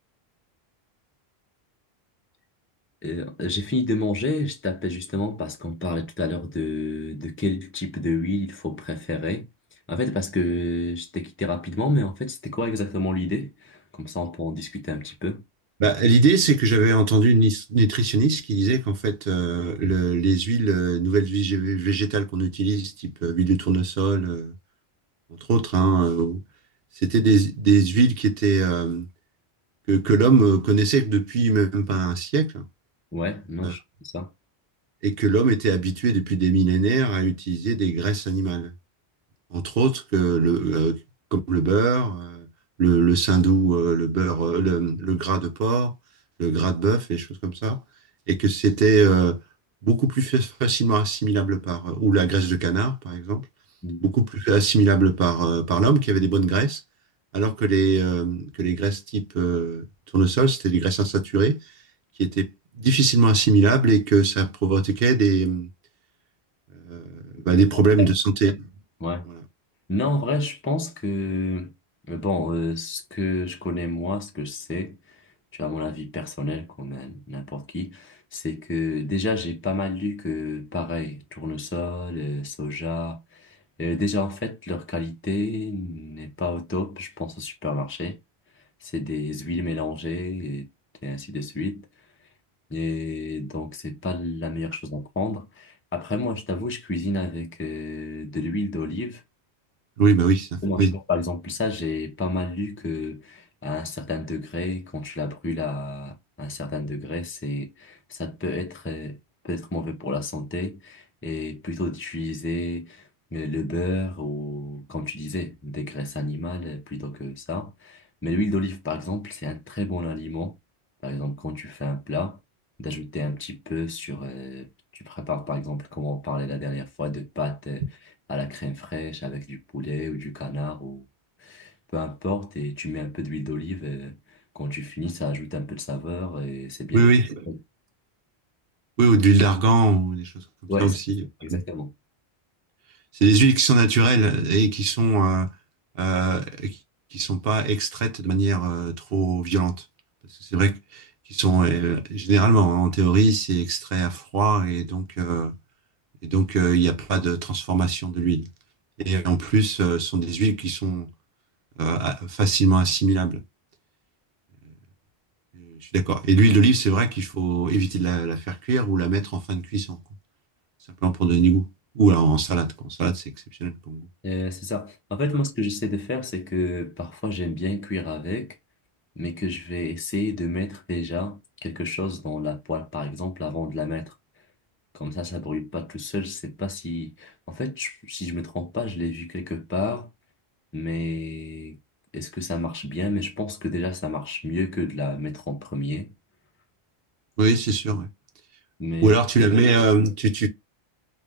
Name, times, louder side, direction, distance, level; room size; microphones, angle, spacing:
voice 1, 3.0-9.5 9.9-15.4 33.1-34.3 53.8-54.1 67.4-68.1 69.0-69.3 69.9-71.7 72.1-88.2 88.8-90.7 91.0-91.9 92.7-99.2 100.6-109.2 109.4-120.5 121.0-122.4 122.8-131.0 131.4-137.1 137.5-137.6 140.7-141.0 141.4-141.9 174.2-178.6 179.2-184.1 184.9-190.1 190.7-191.8 192.1-196.1 197.9-198.0 198.8-199.5, left 2 dB, 15° left, 0.6 m, -30 dB
voice 2, 15.8-24.5 25.3-26.4 27.0-29.1 29.9-32.6 33.6-33.7 35.0-38.7 39.5-41.0 41.3-42.5 42.8-45.9 46.4-47.8 48.3-49.4 49.8-53.4 54.0-56.8 57.3-59.9 60.1-61.6 62.2-62.5 62.8-65.7 66.8-68.7 100.0-100.9 136.9-137.4 139.0-140.3 140.8-141.2 141.5-141.6 143.2-145.5 146.0-146.8 147.1-149.8 150.4-151.0 151.3-155.6 156.2-158.5 159.1-161.1 161.8-163.4 165.6-170.0 171.0-171.7 172.0-173.2 173.6-174.1 197.4-198.1 199.0-200.5, right 4 dB, 65° right, 0.9 m, -21 dB
3.3 x 2.6 x 3.5 m
omnidirectional pair, 1.1 m